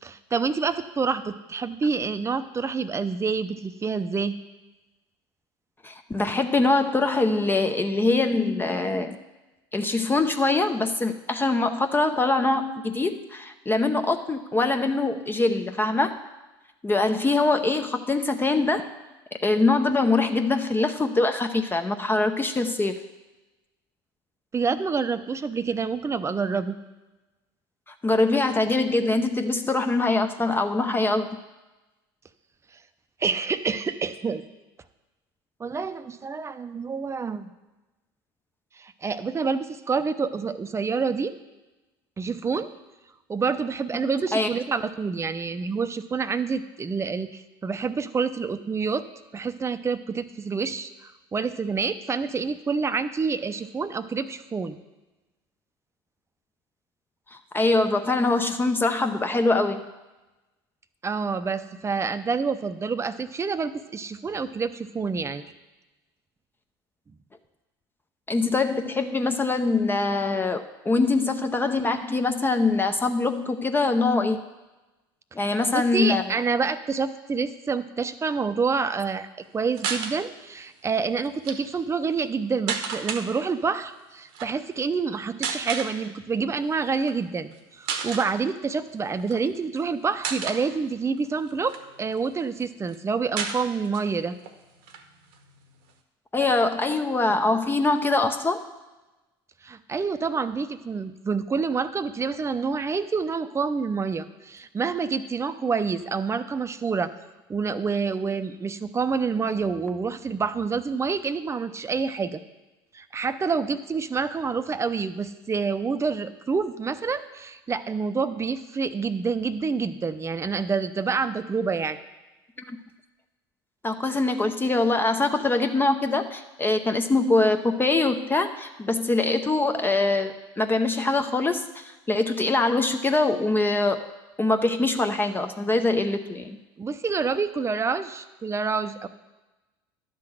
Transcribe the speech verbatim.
طب وأنتِ بقى في الطُرَح بتحبي نوع الطُرَح يبقى إزاي وبتلفّيها إزاي؟ باحب نوع الطُرَح ال اللي هي ال الشيفون شوية، بس آخر م فترة طالع نوع جديد لا منّه قطن ولا منّه جل فاهمة؟ بيبقى فيه هو إيه خطّين ستان ده، النوع ده بيبقى مُريح جدًا في اللَف وبتبقى خفيفة ما تحرّكيش في الصيف. بجد ما جرّبتوش قبل كده، ممكن أبقى أجرّبه. جرّبيه هتعجبِك جدًا، أنتِ بتلبسي طُرَح لونها إيه أصلًا أو نوعها إيه قصدي؟ والله أنا باشتغل على إن هو آآ بُصّي أنا بالبس سكارلت قص قصيّرة دي شيفون، وبرضه باحب أنا بالبس أيوه. شيفونات على طول، يعني يعني هو الشيفون عندي ال ال ما باحبش خالص القطنيات، باحس إنها كده بتدفس الوِش ولا الستانات، فأنا تلاقيني كُلّ عندي شيفون أو كريب شيفون. أيوه ب فعلًا هو الشيفون بصراحة بيبقى حلو أوي. آه بس، فده اللي بافضّله بقى صيف شتا بالبس الشيفون أو كريب شيفون يعني. أنتِ طيب بتحبي مثلًا وأنتِ مسافرة تاخدي معاكِ مثلًا sunblock وكده نوعه إيه؟ يعني بُصّي مثلًا أنا بقى اكتشفت لسه مكتشفة موضوع آآ كويس جدًا، آآ إن أنا كنت باجيب sunblock غالية جدًا، بس لمّا باروح البحر باحس كإني ما حطيتش حاجة، مع إني كنت باجيب أنواع غالية جدًا، وبعدين اكتشفت بقى بدل أنتِ بتروحي البحر يبقى لازم تجيبي sunblock آآ water resistance اللي هو بيبقى مقاوم للمَيّة ده. أيوه أيوه هو في نوع كده أصلًا؟ أيوه طبعًا بييجي في في كُلّ ماركة بتلاقي مثلًا نوع عادي ونوع مقاوم للمَيّة، مهما جبتِ نوع كويس أو ماركة مشهورة ون و ومش مقاومة للمَيّة ورُحتِ البحر ونزلتِ المَيّة كإنِّك ما عملتيش أي حاجة، حتى لو جبتِ مش ماركة معروفة أوي بس waterproof مثلًا، لأ الموضوع بيفرق جدًا، جدًا، جدًا، يعني أنا ده ده بقى عن تجربة يعني. طب كويس إنِّك قُلتِ لي والله، أصل أنا كنت باجيب نوع كده آآ كان اسمه ب بوباي وبتاع، بس لقيته آآ ما بيعملش حاجة خالص، لقيته تقيل على الوِش كده وم وما بيحميش ولا حاجة أصلًا زيه زي قِلِّته يعني. بُصّي جرّبي كولاراج، كولاراج أ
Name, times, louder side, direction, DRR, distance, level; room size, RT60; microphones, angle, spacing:
voice 1, 0.0-4.4 24.5-26.8 33.2-34.4 35.6-37.5 38.8-41.3 42.2-42.7 43.3-49.0 49.3-54.8 61.0-65.4 75.7-79.3 79.5-94.4 99.6-107.1 107.5-112.4 112.9-122.0 136.8-139.1, right 5 dB, 20° right, 11 dB, 0.6 m, -27 dB
voice 2, 5.8-9.2 9.7-16.2 16.8-18.9 19.4-23.0 27.9-31.3 44.3-44.5 57.3-59.8 68.3-74.4 75.3-76.2 89.3-89.4 96.3-98.6 122.7-122.8 123.8-134.0 134.4-136.6, left 3 dB, 15° left, 6 dB, 0.6 m, -23 dB
sound 1, 79.8-80.1 81.3-81.6 82.7-83.3 84.3-84.5 85.4-85.9 86.9-87.1 87.5-87.6 87.8-88.3 89.2-89.8 90.2-90.6 91.2-92.3 92.6-92.7 92.9-93.0 93.4-94.1 94.4-94.5 94.8-95.9, right 6 dB, 70° right, 1.1 m, -31 dB
11.0 x 3.8 x 7.7 m, 1.1 s
hypercardioid pair, 80°, 12 cm